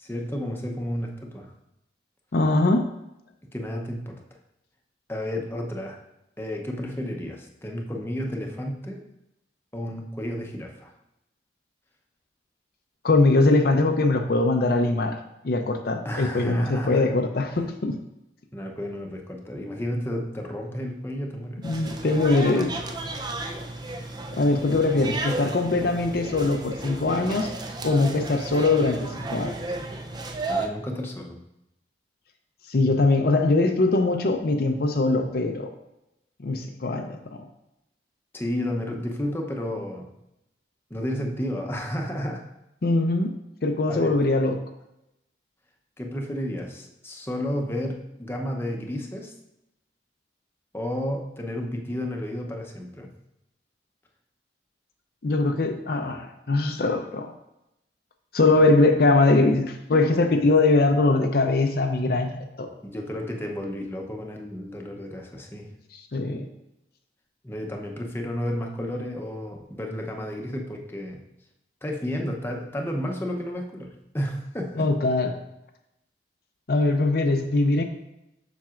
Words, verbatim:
¿cierto? Como ser como una estatua, Ajá. que nada te importa. A ver, otra. Eh, ¿qué preferirías? ¿Tener colmillos de elefante o un cuello de jirafa? Colmillos de elefante porque me lo puedo mandar a limar y a cortar. El cuello no se puede cortar. No, el cuello no lo puedes cortar. Imagínate, te rompes el cuello, te mueres. Te mueres. A ver, ¿tú qué prefieres? ¿Estar completamente solo por cinco años o nunca estar solo durante cinco años? Ah, nunca estar solo. Sí, yo también. O sea, yo disfruto mucho mi tiempo solo, pero mis cinco años, no. Sí, yo también lo disfruto, pero no tiene sentido. Ujú. Creo que uno A se ver, volvería loco. ¿qué preferirías? ¿Solo ver gama de grises o tener un pitido en el oído para siempre? Yo creo que. Ah, no, eso está loco. Solo va a haber gre- gama de grises. Porque es que ese pitido debe dar dolor de cabeza, migraña, de todo. Yo creo que te volví loco con el dolor de cabeza, sí. Sí. No, yo también prefiero no ver más colores o ver la gama de grises porque estáis viendo, está, está normal, solo que no ves colores. Total. A ver, ¿prefieres vivir en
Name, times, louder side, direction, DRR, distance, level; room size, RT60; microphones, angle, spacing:
voice 1, 0.0-1.5 3.5-4.2 5.1-6.0 6.4-9.0 9.7-10.9 16.0-17.0 18.5-21.8 30.5-31.4 38.3-40.1 40.9-42.4 43.9-44.2 46.0-49.3 50.7-53.1 62.8-65.7 67.4-71.2 71.8-74.9, equal, 15° left, 1 dB, 0.7 m, -32 dB
voice 2, 2.3-2.9 13.0-15.2 15.4-18.0 21.6-22.7 24.3-27.5 27.8-29.6 32.7-35.7 36.4-37.5 42.8-43.3 43.6-44.6 55.2-57.3 58.3-62.7 65.9-66.5 74.8-75.3 76.7-77.8, left 2 dB, 55° left, 4 dB, 0.5 m, -22 dB
sound 1, 21.6-30.7, right 2 dB, 25° right, 0.4 m, -33 dB
7.3 x 6.0 x 2.4 m, 0.87 s
head